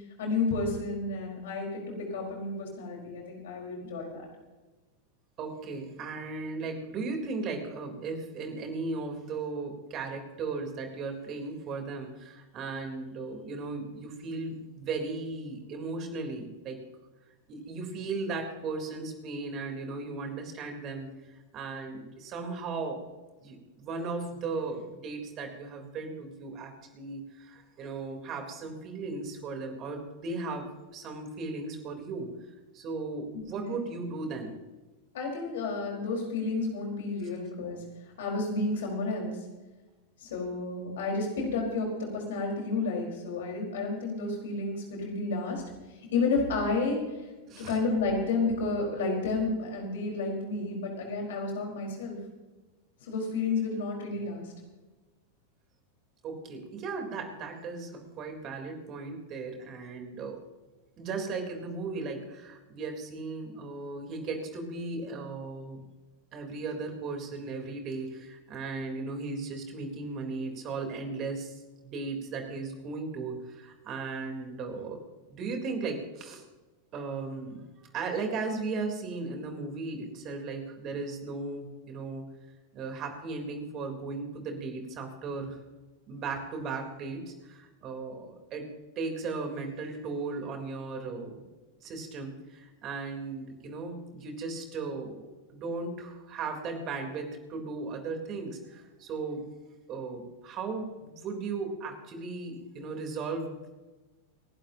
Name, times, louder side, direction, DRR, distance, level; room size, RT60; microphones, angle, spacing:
voice 1, 0.2-4.2 33.3-33.7 35.1-37.8 38.2-39.4 40.2-45.6 46.1-47.0 47.6-52.2 53.1-54.5, left 3 dB, 65° left, 0 dB, 4.7 m, -31 dB
voice 2, 5.4-16.8 17.5-23.0 23.4-32.3 32.7-34.5 47.5-47.8 56.2-60.4 61.0-65.8 66.3-75.0 75.3-76.4 76.9-82.2 82.7-85.6 86.1-88.7 89.0-91.5 91.8-99.4 99.9-103.8, right 3 dB, 40° right, 3 dB, 3.7 m, -36 dB
29.0 x 11.5 x 2.9 m, 1.2 s
hypercardioid pair, 95°, 0 cm